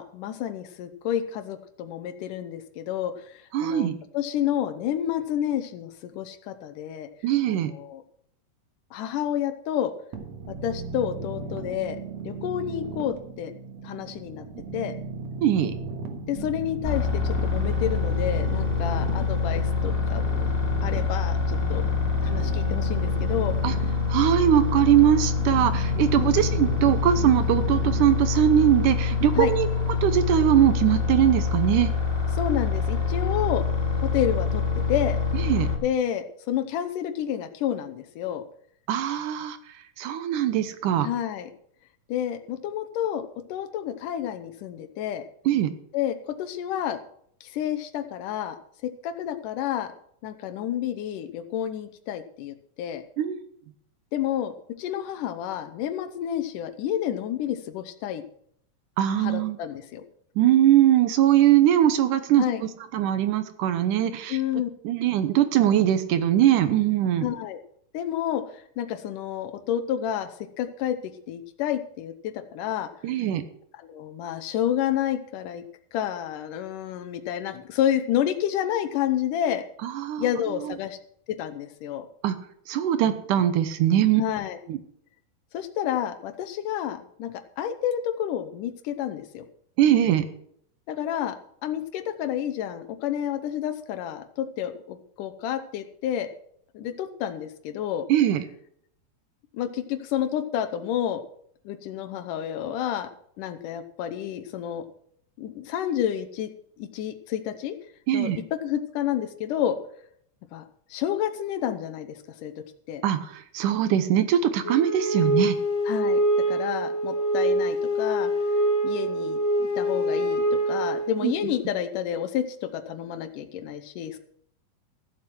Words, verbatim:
まさにすっごい家族と揉めてるんですけど、あの、はい。今年の年末年始の過ごし方で、えあえ。の、母親と私と弟で旅行に行こうって話になってて、はい。で、それに対してちょっと揉めてるので、なんかアドバイスとかもあれば、ちょっと話聞いて欲しいんですけど。あ、はい、わかりました。えっと、ご自身とお母様と弟さんとさんにんで旅はい。行に行くこと自体はもう決まってるんですかね？そうなんです。一応ホテルは取ってて、ええ。で、そのキャンセル期限が今日なんですよ。ああ、そうなんですか。はい。で、もともと弟が海外に住んでて、ええ。で、今年は帰省したから、せっかくだから、なんかのんびり旅行に行きたいって言って、うん。でも、うちの母は年末年始は家でのんびり過ごしたい派だっああ、たんですよ。うーん、そういうね、お正月の過はい。ごし方もありますからね。どうん。ね、どっちもいいですけどね。うん。はい。でも、なんかその弟がせっかく帰ってきて行きたいって言ってたから、ええ。あの、まあ、しょうがないから行くか、うーん、みたいな、そういう乗り気じゃない感じであ宿をあ。探してたんですよ。あ、そうだったんですね。はい。うん。そしたら、私がなんか空いてるところを見つけたんですよ。ええええ。だから、「あ、見つけたからいいじゃん、お金私出すから取っておこうか」って言って、で、取ったんですけど、ええ。ま、結局その取った後も、うちの母親は、なんかやっぱりその、ん、さんじゅういちいちついたちえのいっぱえ。くふつかなんですけど、やっぱ正月値段じゃないですか、そういう時って。あ、そうですね、ちょっと高めですよね。はい、だからもったいないとか、家にいた方がいいとか、でもうんうん。家にいたらいたでおせちとか頼まなきゃいけないし、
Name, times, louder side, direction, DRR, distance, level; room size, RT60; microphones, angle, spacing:
voice 1, 0.0-7.1 7.5-8.0 8.9-9.9 10.6-12.0 12.3-13.5 13.8-14.4 14.7-14.9 16.3-20.5 20.8-21.9 22.2-23.5 26.1-26.3 29.4-29.5 32.3-33.6 34.1-34.6 34.9-35.2 35.8-38.4 41.0-41.5 42.1-43.2 43.5-45.2 45.9-47.0 47.4-48.6 48.8-49.9 50.2-53.0 54.1-58.2 59.2-60.0 62.4-62.6 64.3-64.7 67.2-67.6 67.9-68.4 68.8-71.0 71.3-72.9 73.8-75.6 75.9-79.6 80.2-81.0 81.3-82.1 84.2-84.6 85.5-89.4 90.9-91.4 91.6-96.3 96.7-98.1 99.5-101.2 101.7-103.1 103.4-104.9 105.4-106.5 106.8-107.8 108.1-109.8 110.5-110.6 110.9-112.5 112.9-113.0 115.9-116.2 116.5-118.3 118.8-124.2, left 10 dB, 80° left, 10 dB, 2.5 m, -29 dB
voice 2, 3.5-4.0 7.2-7.7 15.4-15.7 23.6-23.7 24.1-29.7 30.0-31.9 35.5-35.7 38.9-39.6 40.0-41.1 45.5-45.7 53.2-53.4 59.0-59.6 60.4-62.4 62.9-64.4 64.8-67.2 73.0-73.4 79.8-80.2 82.2-82.4 82.7-84.2 84.7-84.8 89.8-90.3 98.1-98.4 108.1-108.4 113.0-113.2 113.5-115.6 121.2-121.3, right 11 dB, 80° right, 11 dB, 2.5 m, -21 dB
sound 1, 10.1-28.0, right 4 dB, 60° right, 2.4 m, -36 dB
sound 2, 16.8-35.8, left 5 dB, 20° left, 1.8 m, -26 dB
Wind instrument woodwind instrument, 114.6-121.4, right 1 dB, 65° left, 0.6 m, -25 dB
14.5 x 7.6 x 6.1 m, 0.67 s
omnidirectional pair, 3.8 m